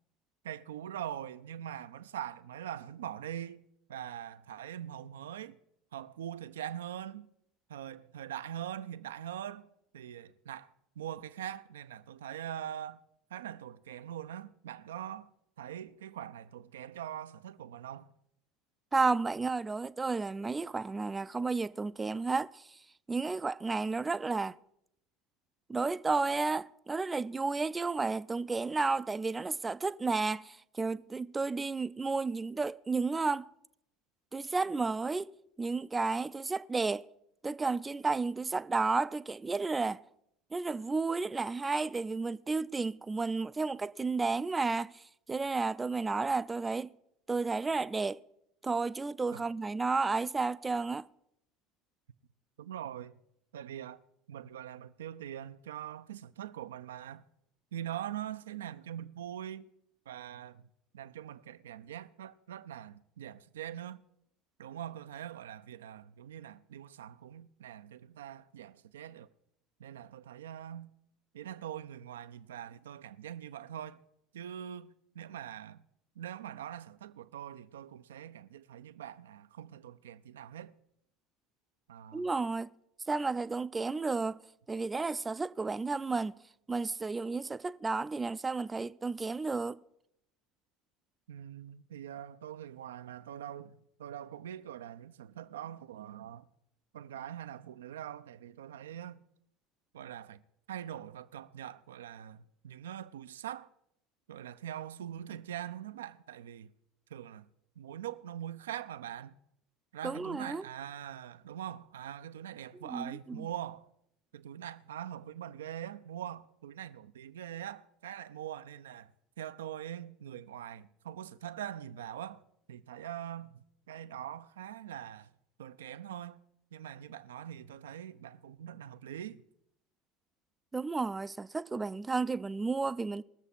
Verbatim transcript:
cây cũ rồi nhưng mà vẫn xài được mấy lần vẫn bỏ đi, và thấy màu mới hợp gu thời trang hơn, thời thời đại hơn, hiện đại hơn thì lại mua cái khác, nên là tôi thấy ờ, khá là tốn kém luôn á. Bạn có thấy cái khoản này tốn kém cho sở thích của mình không? Không bạn ơi, đối với tôi là mấy cái khoản này là không bao giờ tốn kém hết. Những cái khoản này nó rất là, đối với tôi á, nó rất là vui á chứ không phải là tốn kém đâu, tại vì nó là sở thích mà. Kiểu tôi, tôi đi mua những tôi, những ờ, túi xách mới, những cái túi xách đẹp, tôi cầm trên tay những túi xách đó tôi cảm giác rất là rất là vui, rất là hay, tại vì mình tiêu tiền của mình một- theo một cách chính đáng mà, cho nên là tôi mới nói là tôi thấy tôi thấy rất là đẹp thôi, chứ tôi không thấy nó ấy sao hết trơn á. Đúng rồi, tại vì à, mình gọi là mình tiêu tiền cho cái sở thích của mình mà, khi đó nó sẽ làm cho mình vui và làm cho mình cảm cảm giác rất rất là giảm stress nữa, đúng không? Tôi thấy gọi là việc à, giống như là đi mua sắm cũng làm cho chúng ta giảm stress được, nên là tôi thấy à, ý là tôi người ngoài nhìn vào thì tôi cảm giác như vậy thôi, chứ nếu mà nếu mà đó là sở thích của tôi thì tôi cũng sẽ cảm giác thấy như bạn là không thể tốn kém tí nào hết. Đúng À, rồi, sao mà thầy tốn kém được, tại vì đó là sở thích của bản thân mình mình sử dụng những sở thích đó thì làm sao mình thấy tốn kém được. ừm, thì ờ, tôi người ngoài mà tôi đâu tôi đâu có biết gọi là những sở thích đó của con gái hay là phụ nữ đâu, tại vì tôi thấy ờ, gọi là phải thay đổi và cập nhật gọi là những ờ, túi xách gọi là theo xu hướng thời trang luôn đó bạn, tại vì thường là mỗi lúc nó mỗi khác mà bạn, ra Đúng cái túi rồi này á. à đúng không, à cái túi này đẹp vậy mua, cái túi này à, hợp với mình ghê á mua, túi này nổi tiếng ghê á cái lại mua, nên là theo tôi ấy, người ngoài không có sở thích á, nhìn vào á thì thấy ờ, cái đó khá là tốn kém thôi, nhưng mà như bạn nói thì tôi thấy bạn cũng rất là hợp lý. Đúng rồi, sở thích của bản thân thì mình mua vì mình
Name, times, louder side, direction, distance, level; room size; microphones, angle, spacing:
voice 1, 0.4-3.6 3.9-5.6 5.9-7.3 7.7-9.7 9.9-10.7 11.0-13.0 13.3-15.3 15.6-18.1 49.3-49.4 52.6-53.1 53.5-54.0 54.3-57.2 57.7-59.7 60.1-60.7 60.9-64.0 64.6-69.3 69.8-70.9 71.3-74.0 74.3-75.8 76.2-80.7 81.9-82.3 91.3-96.4 96.9-99.2 99.9-100.4 100.7-103.7 104.3-106.7 107.1-107.5 107.8-109.4 109.9-113.9 114.3-119.1 119.4-122.4 122.7-125.3 125.6-126.4 126.7-129.4, right 10 dB, 75° right, 0.5 m, -43 dB
voice 2, 18.9-22.6 23.1-24.6 25.7-33.5 34.3-35.3 35.6-37.0 37.4-40.0 40.5-44.9 45.3-46.9 47.3-48.2 48.6-51.0 82.1-82.7 83.1-84.4 84.7-86.3 86.7-89.8 110.0-110.6 112.7-113.4 130.7-133.2, right 4 dB, 20° right, 0.4 m, -32 dB
21.0 x 7.0 x 4.2 m
figure-of-eight pair, 70°, 0 cm